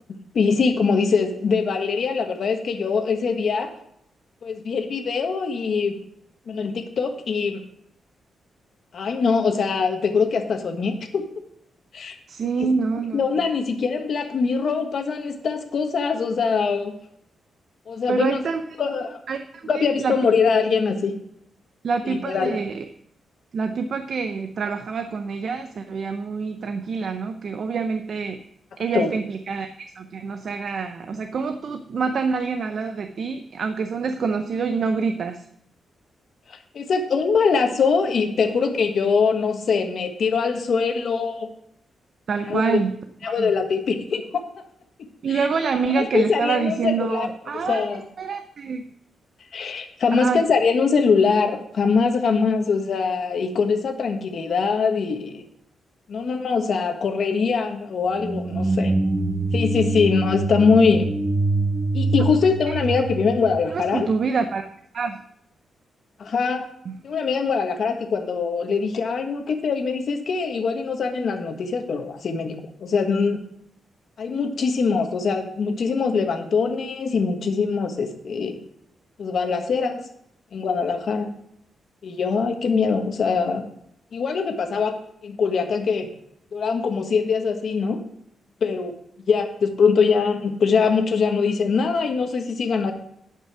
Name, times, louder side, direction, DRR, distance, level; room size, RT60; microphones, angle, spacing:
voice 1, 0.3-3.7 4.4-6.0 6.5-7.6 8.9-11.2 11.9-12.2 12.6-12.7 13.1-16.9 17.9-18.4 18.8-19.2 19.7-21.1 22.1-22.6 28.9-29.1 36.5-41.5 42.4-42.8 43.2-44.4 45.3-45.5 45.9-47.3 47.7-48.0 49.5-55.5 56.1-58.9 59.5-61.1 61.9-64.1 66.2-66.7 67.0-72.5 72.8-73.4 74.2-78.6 79.2-80.1 80.5-81.3 82.0-83.7 84.1-85.0 85.2-86.1 86.5-88.0 88.6-88.9 89.3-92.9, left 5 dB, 60° left, 5 dB, 1.4 m, -22 dB
voice 2, 12.3-13.2 18.1-18.6 19.3-20.2 21.8-22.8 23.5-28.4 28.8-35.5 42.3-42.9 43.3-43.5 45.2-47.9 48.2-48.8 50.1-50.4 63.7-64.7 64.9-65.2 66.9-67.0, right 5 dB, 55° right, 8 dB, 0.6 m, -26 dB
sound 1, 58.1-64.1, right 2 dB, 40° right, 2.0 m, -25 dB
11.5 x 5.5 x 6.1 m, 0.72 s
cardioid pair, 120°, 0 cm